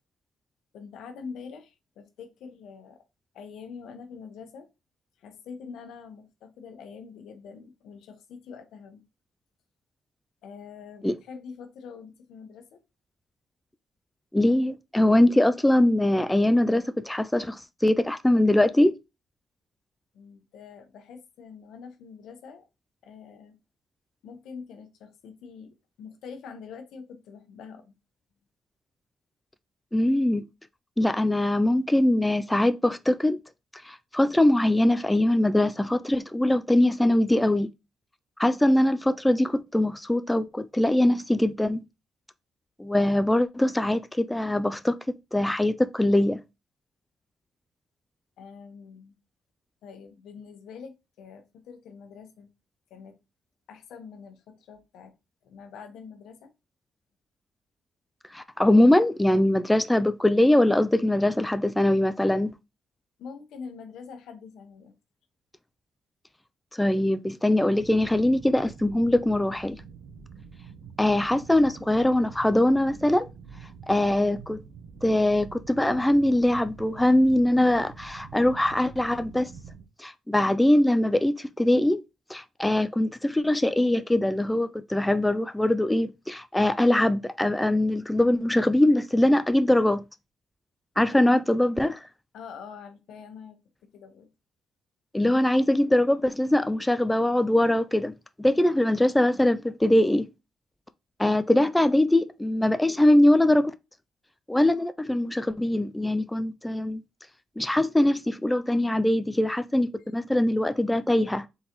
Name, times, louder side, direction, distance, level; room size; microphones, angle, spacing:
voice 1, 0.7-3.0 3.3-4.7 5.2-9.0 10.4-12.8 20.1-22.7 23.0-23.6 24.2-27.9 48.4-49.1 49.8-52.5 52.9-53.1 53.7-55.1 55.4-56.5 63.2-64.9 91.1-91.4 92.3-94.3, left 6 dB, 80° left, 1.0 m, -44 dB
voice 2, 14.3-19.0 29.9-30.4 31.0-33.4 33.7-37.7 38.4-41.8 42.8-46.4 58.3-62.5 66.7-69.8 71.0-73.3 73.9-74.6 75.0-79.5 80.0-82.0 82.3-90.0 91.0-92.0 95.1-100.3 101.2-103.7 104.5-107.0 107.6-111.5, left 1 dB, 10° left, 0.3 m, -22 dB
sound 1, 67.8-79.9, right 6 dB, 70° right, 0.7 m, -46 dB
3.8 x 3.8 x 3.0 m
cardioid pair, 90°, 0 cm